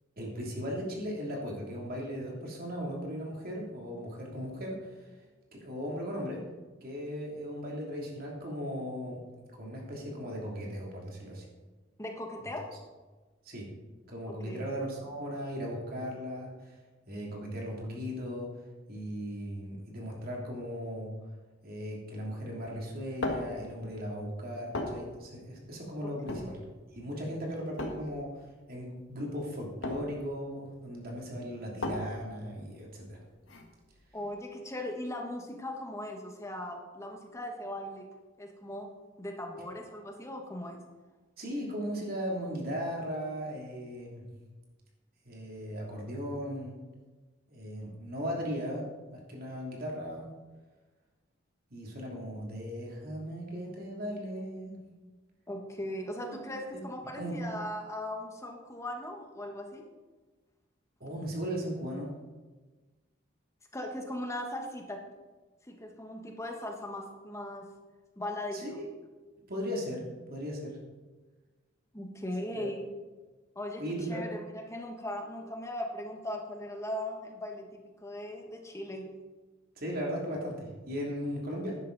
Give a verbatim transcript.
El principal de Chile es la cueca, que es un baile de dos personas, un hombre y una mujer, o mujer con mujer, que- o hombre con hombre, que es un baile tradicional como con una especie como de coqueteo, por decirlo así. ¿De coqueteo? Entonces, sí, como Ok. coquetear a la persona, ir a buscarla, eh, coquetearla un poquito y, y demostrar como eh, que la mujer es más risueña, el hombre la va a buscar, ¿cachai? Entonces, es- eso es como lo Ok. principal. Y mucha gente acá lo practica como en grupos folclóricos, donde también se baila la tirana y etcétera. Oye, qué chévere. ¿Y la música cómo es? O sea, la música de ese baile es como de tambores o algo así, ¿o cómo es? Sí, como música con guitarra, eh, eh, acordeón, eh, no batería, más que nada guitarra, y suena como déjame que te baile. Ok. O sea, ¿tú crees que es como parecida Como, a un son cubano o algo así? oh, no sé cuál es el cubano. Es co- que es como una salsita. Sí, que es como un tipo de salsa más, más baladito. Sí, podría ser, podría ser. Ok. Sí. Oye, qué Oye, ¿tú chévere. pre- Mira que nunca, nunca me había preguntado cuál era la, el baile típico de, de Chile. Sí, la verdad que bastante. ¿Y en Colombia?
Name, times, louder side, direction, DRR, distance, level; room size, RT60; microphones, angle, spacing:
voice 1, 0.2-5.1 5.5-6.4 6.8-9.2 9.5-11.5 13.4-13.7 14.1-16.8 17.1-18.5 18.9-21.1 21.6-26.6 26.9-33.2 41.4-44.3 45.2-46.8 47.5-48.8 49.1-50.3 51.7-54.8 56.3-56.9 57.1-57.4 61.0-62.1 68.5-68.7 69.5-70.8 72.5-72.7 73.8-74.3 79.8-81.8, equal, 50° right, -2 dB, 3.0 m, -37 dB
voice 2, 12.0-12.7 14.3-14.7 26.0-26.5 34.1-38.1 38.4-40.8 55.5-59.9 63.7-65.1 65.7-67.7 68.2-68.8 71.9-72.8 73.5-73.8 74.1-79.1, left 1 dB, 15° left, 3 dB, 1.5 m, -39 dB
sound 1, 22.8-34.3, left 1 dB, 80° left, 1.8 m, -40 dB
12.0 x 10.0 x 4.1 m, 1.3 s
head